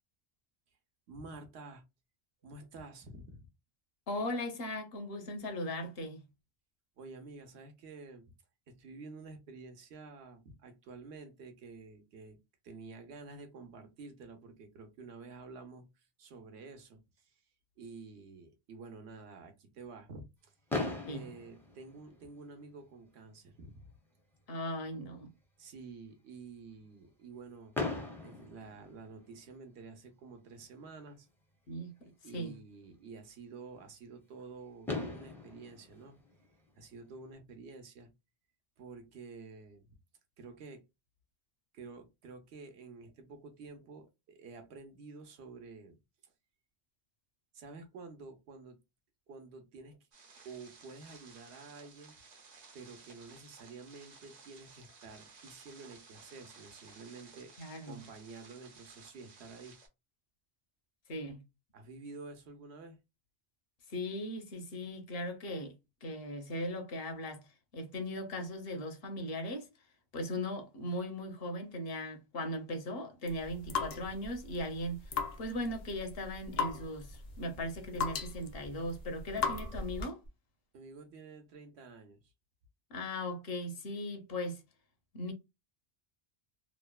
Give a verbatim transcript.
Marta, ¿cómo estás? Hola Isaac, con gusto en saludarte. Oye, amiga, sabes que estoy viviendo una experiencia actualmente que, que tenía ganas de compartírtela porque creo que una vez hablamos sobre eso. Y, y bueno, nada, aquí te va. Sí. Eh, tengo un, tengo un amigo con cáncer. Ay, no. Sí, y, y bueno, eh, la, la noticia me enteré hace como tres semanas. Híjole. Sí. y, y ha sido, ha sido todo, toda una experiencia, ¿no? Ha sido toda una experiencia porque creo que, creo, creo que en este poco tiempo he aprendido sobre, ¿sabes? Cuando, cuando, cuando tienes que, o puedes ayudar a alguien, pero que no necesariamente tienes que estar diciéndole qué hacer, sino simplemente Claro. acompañarlo en el proceso y estar ahí. Sí. ¿Has vivido eso alguna vez? Sí, sí, sí, claro que, que sé de lo que hablas. He tenido casos de dos familiares, pues uno muy, muy joven, tenía, cuando empezó, tenía veinticuatro años y alguien, pues bueno, que ya estaba en, en sus, me parece que tenía sesenta y dos, pero ¿qué edad tiene tu amigo? Mi amigo tiene treinta años. Ah, ok, sí, pues...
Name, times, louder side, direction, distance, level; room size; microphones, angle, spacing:
voice 1, 1.1-1.8 2.4-3.4 7.0-8.3 8.7-12.4 12.6-17.4 17.8-20.5 21.1-23.8 25.6-27.8 28.2-31.3 32.0-36.2 36.8-38.1 38.8-39.9 40.4-40.8 41.7-46.3 47.5-48.8 49.3-50.0 50.4-52.2 52.7-57.5 57.9-59.8 61.7-63.0 80.7-82.3, right 4 dB, 80° right, 0.9 m, -50 dB
voice 2, 4.1-6.2 21.1-21.3 24.5-25.3 31.7-31.9 32.3-32.6 57.6-58.0 61.1-61.4 63.9-65.7 66.0-69.7 70.1-80.2 82.9-84.6 85.1-85.3, left 1 dB, 65° left, 0.9 m, -38 dB
Fireworks, 20.7-22.7 23.5-23.6 23.8-24.0 24.3-24.4 27.7-29.6 31.3-31.4 34.4-34.5 34.9-37.2, left 3 dB, 5° left, 0.5 m, -39 dB
sound 1, 50.1-59.9, right 4 dB, 50° right, 0.7 m, -57 dB
sound 2, 73.3-80.3, left 5 dB, 50° left, 0.5 m, -38 dB
3.0 x 2.0 x 2.2 m
omnidirectional pair, 1.1 m